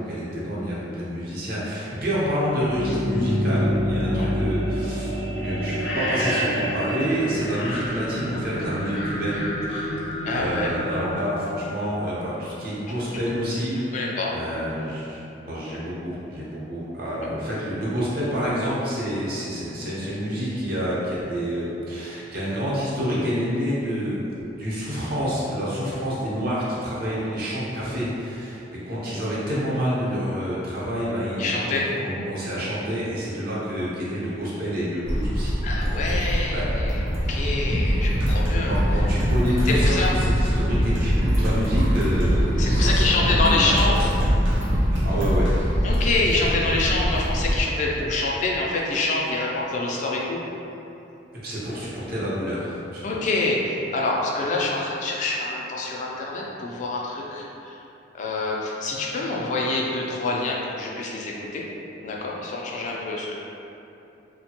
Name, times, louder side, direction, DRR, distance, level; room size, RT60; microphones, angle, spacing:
voice 1, 0.0-9.4 10.3-14.0 14.3-15.2 15.5-24.3 24.6-35.5 36.5-36.6 38.7-44.3 44.9-45.5 51.4-53.0, equal, 55° right, -8 dB, 0.7 m, -28 dB
sound 1, 2.5-12.3, equal, 80° left, 0.6 m, -27 dB
voice 2, 10.2-10.7 13.9-14.3 31.4-31.9 35.6-39.1 39.7-40.1 42.6-43.9 45.8-50.4 53.0-57.8 58.1-61.6 62.0-63.3, left 3 dB, 40° left, -3 dB, 0.3 m, -26 dB
sound 2, 35.0-47.6, equal, 15° right, 0.5 m, -25 dB
sound 3, 37.7-45.6, equal, 90° right, 0.7 m, -23 dB
3.1 x 2.1 x 2.9 m, 2.9 s
head